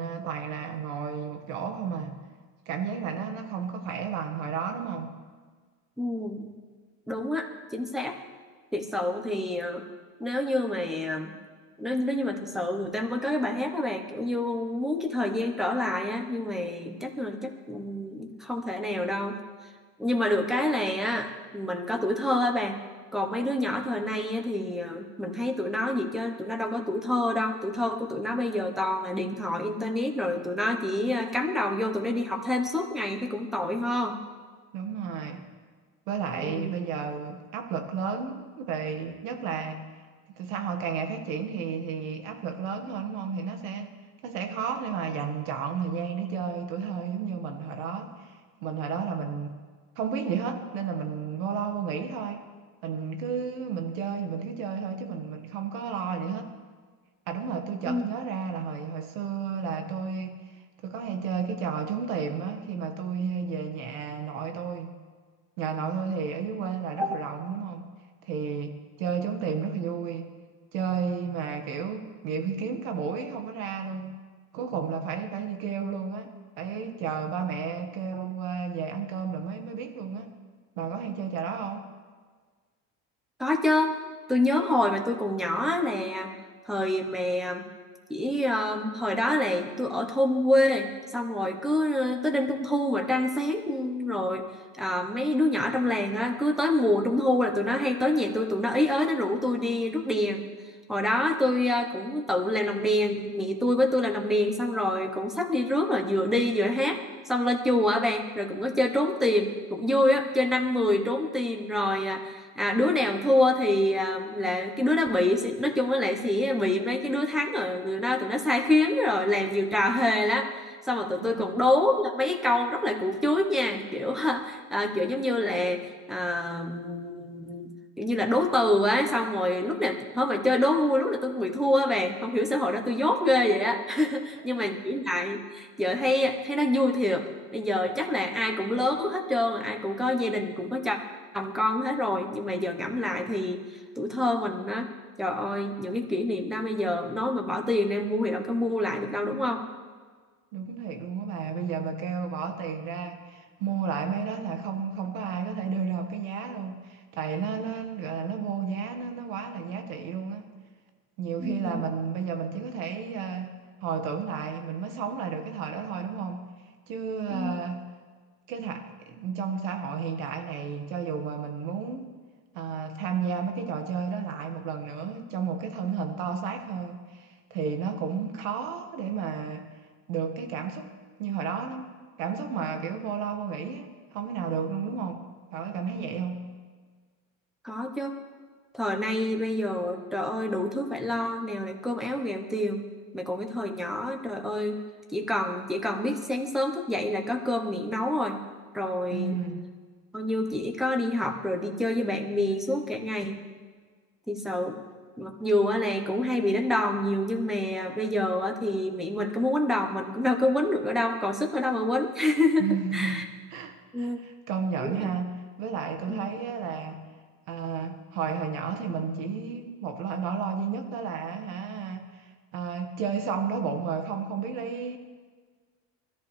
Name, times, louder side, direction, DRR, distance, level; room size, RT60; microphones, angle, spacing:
voice 1, 0.0-2.2 2.7-5.1 34.7-35.5 36.1-39.8 40.4-43.9 44.2-48.3 48.6-49.6 50.0-52.4 52.8-56.5 57.3-60.4 60.8-64.9 65.6-67.9 68.3-70.3 70.7-74.2 74.5-80.3 80.8-81.9 121.2-121.5 134.1-134.7 150.5-160.5 161.2-166.4 166.9-167.9 168.5-172.1 172.5-179.7 180.1-180.9 181.2-183.9 184.1-185.2 185.5-186.5 199.1-199.6 212.6-217.0 217.5-225.0, right 6 dB, 85° right, 6 dB, 1.7 m, -32 dB
voice 2, 6.0-6.5 7.1-8.2 8.7-9.8 10.2-11.4 11.8-19.4 20.0-22.8 23.1-34.2 36.4-36.7 57.8-58.0 67.0-67.1 83.4-83.9 84.3-86.3 86.7-87.7 88.1-94.4 94.8-100.5 100.9-107.0 107.2-127.7 128.0-137.2 137.5-141.0 141.3-143.6 144.0-144.9 145.2-149.6 161.4-161.8 167.3-167.5 187.6-188.1 188.7-192.9 193.1-194.8 195.1-198.4 198.7-199.4 200.1-203.4 204.3-204.8 205.2-212.7 212.9-213.2 213.9-214.2 214.8-215.1 216.1-216.2, left 1 dB, ahead, 4 dB, 0.9 m, -27 dB
23.0 x 13.5 x 3.3 m, 1.5 s
cardioid pair, 175°, 40 cm